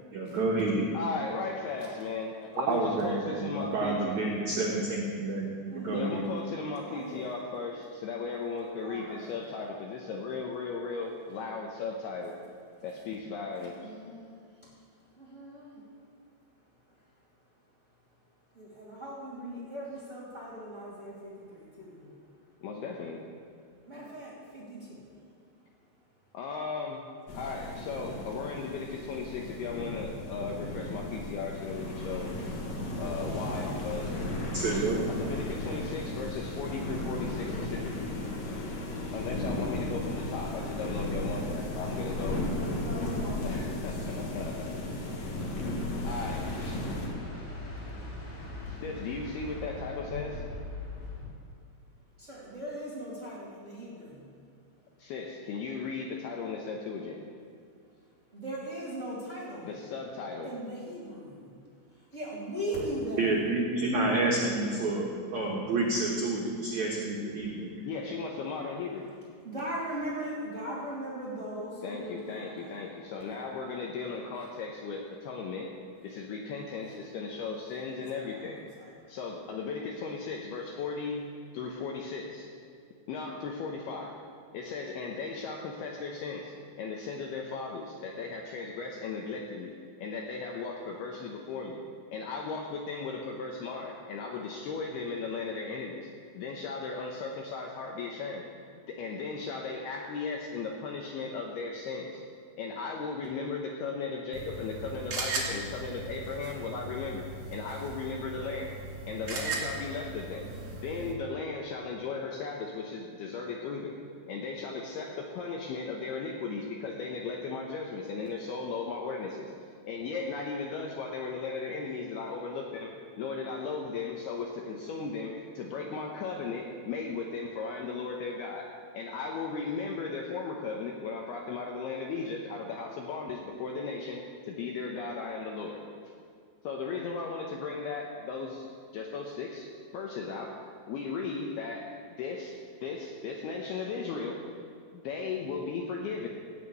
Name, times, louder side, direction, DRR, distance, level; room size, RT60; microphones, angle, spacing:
voice 1, 0.1-0.8 2.7-5.5 5.7-6.2 34.5-35.0 63.2-67.7, right 2 dB, 75° right, -3 dB, 1.7 m, -29 dB
voice 2, 0.9-4.0 5.9-12.3 12.8-13.9 22.6-23.2 26.3-27.0 27.3-32.3 33.0-34.3 34.7-38.1 39.1-42.4 43.4-44.8 45.2-45.4 46.0-46.8 48.7-50.4 55.0-57.2 59.6-60.5 67.8-69.1 71.8-75.7 76.0-78.6 79.1-81.2 81.5-82.5 83.1-84.2 84.5-91.8 92.1-96.1 96.3-98.5 98.7-102.2 102.6-108.8 109.0-114.0 114.3-119.5 119.9-128.7 128.9-135.8 136.6-138.7 138.9-140.6 140.9-144.4 144.9-146.3, left 4 dB, 80° left, 0 dB, 2.4 m, -36 dB
voice 3, 5.7-6.3 6.8-7.4 8.8-9.3 13.8-14.7 15.0-15.8 16.9-17.3 18.5-22.6 23.8-25.2 42.8-44.7 52.2-54.2 58.3-59.8 60.4-61.6 61.9-63.3 69.4-72.8 74.4-74.5 76.8-77.0 77.9-78.5 78.7-78.9, right 1 dB, 25° right, -7 dB, 1.6 m, -40 dB
sound 1, 27.3-47.1, left 1 dB, 60° left, 1.9 m, -35 dB
sound 2, 46.2-51.3, left 2 dB, 30° left, 4.0 m, -40 dB
sound 3, 104.3-111.1, right 3 dB, 45° right, 2.1 m, -38 dB
17.5 x 5.8 x 8.4 m, 2.3 s
omnidirectional pair, 5.6 m